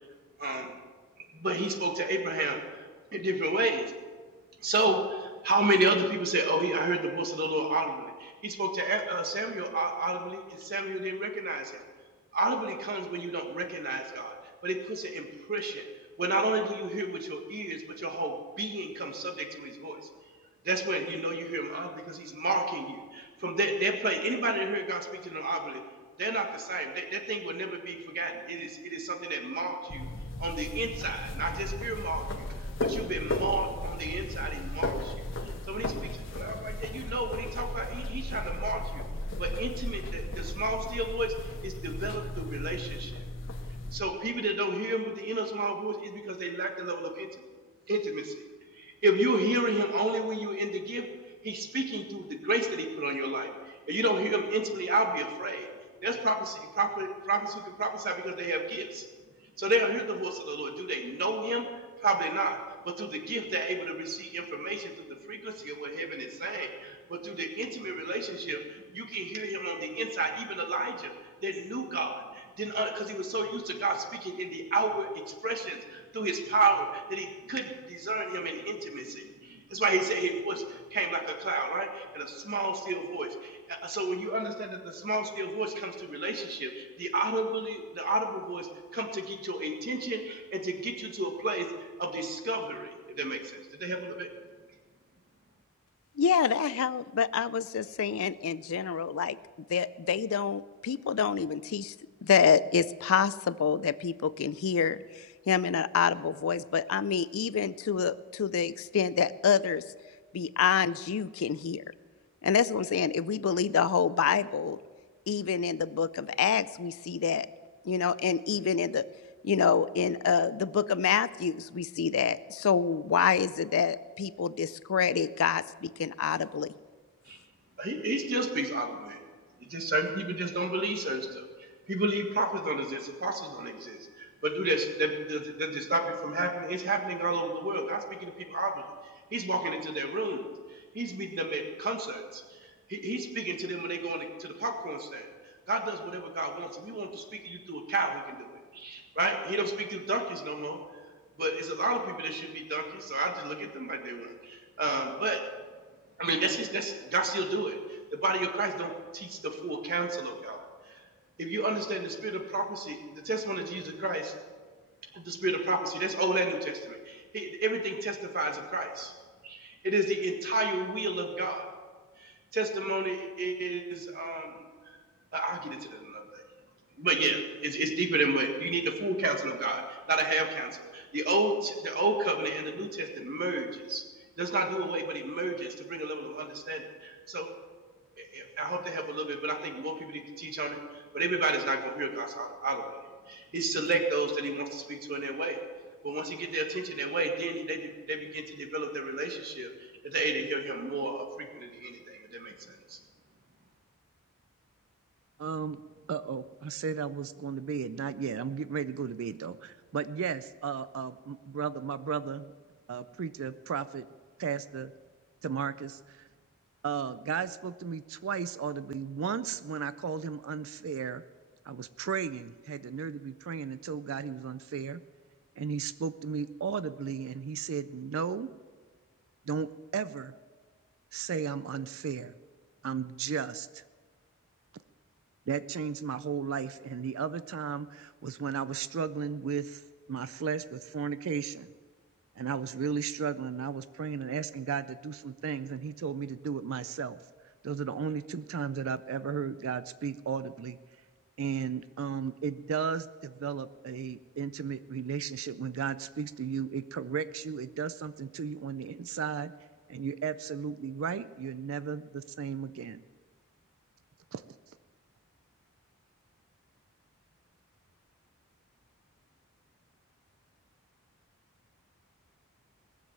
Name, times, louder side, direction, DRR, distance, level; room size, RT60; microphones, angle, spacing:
voice 1, 0.4-0.8 1.3-3.9 4.6-11.8 12.3-14.4 14.6-15.9 16.2-20.0 20.6-25.8 26.2-30.1 30.4-32.5 32.8-35.1 35.4-39.0 39.4-43.2 43.9-47.5 47.9-48.4 48.7-51.1 51.4-55.7 56.0-59.1 59.6-62.6 62.8-75.1 75.4-94.3 127.3-127.4 127.8-129.2 129.6-142.6 142.9-145.3 145.7-150.8 151.4-155.4 156.2-161.0 161.4-164.3 165.1-169.1 169.4-171.7 172.2-175.0 175.3-176.4 177.0-184.0 184.4-187.5 188.2-193.0 193.3-195.6 196.0-203.0, right 2 dB, 45° right, 4 dB, 1.7 m, -31 dB
sound 1, 29.9-44.0, left 1 dB, 70° left, 1.4 m, -36 dB
voice 2, 96.2-99.4 99.7-101.9 102.2-105.0 105.5-109.8 110.3-111.8 112.4-114.8 115.3-117.5 117.8-119.0 119.4-126.7, left 7 dB, 85° left, 18 dB, 0.4 m, -27 dB
voice 3, 205.4-205.8 206.1-212.5 212.9-214.1 214.4-214.9 215.4-216.3 216.8-221.2 221.7-225.0 225.6-228.5 229.5-230.3 231.1-232.3 232.8-233.8 235.5-239.8 240.1-241.7 242.4-247.2 247.6-250.8 251.4-259.5 259.9-263.0 264.3-264.5, right 6 dB, 80° right, 16 dB, 0.4 m, -34 dB
19.5 x 7.4 x 7.3 m, 1.5 s
head